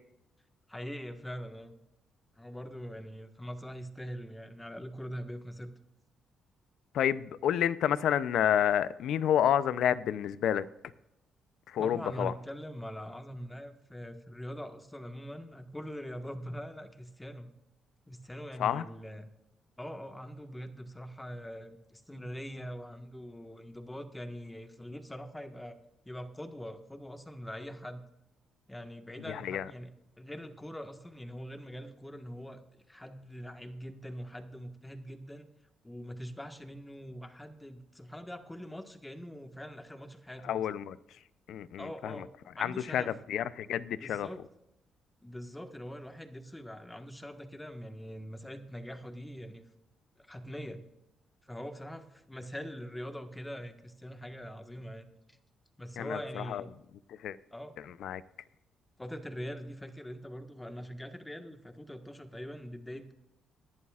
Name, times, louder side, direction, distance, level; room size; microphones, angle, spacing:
voice 1, 0.7-1.7 2.4-5.7 11.8-17.5 18.1-19.3 19.8-25.8 26.0-28.0 28.7-29.9 30.2-35.5 35.8-40.7 41.8-42.3 42.5-43.2 43.9-44.4 45.2-49.6 50.2-50.8 51.4-55.4 55.8-56.7 57.5-57.8 59.0-63.1, equal, 10° left, 1.4 m, -43 dB
voice 2, 6.9-10.7 11.7-12.3 18.6-18.8 29.3-29.7 40.4-41.0 41.5-42.2 42.6-44.3 56.0-56.6 57.1-57.4 58.0-58.2, left 10 dB, 75° left, 0.6 m, -29 dB
19.5 x 11.0 x 2.4 m
cardioid pair, 90°, 0 cm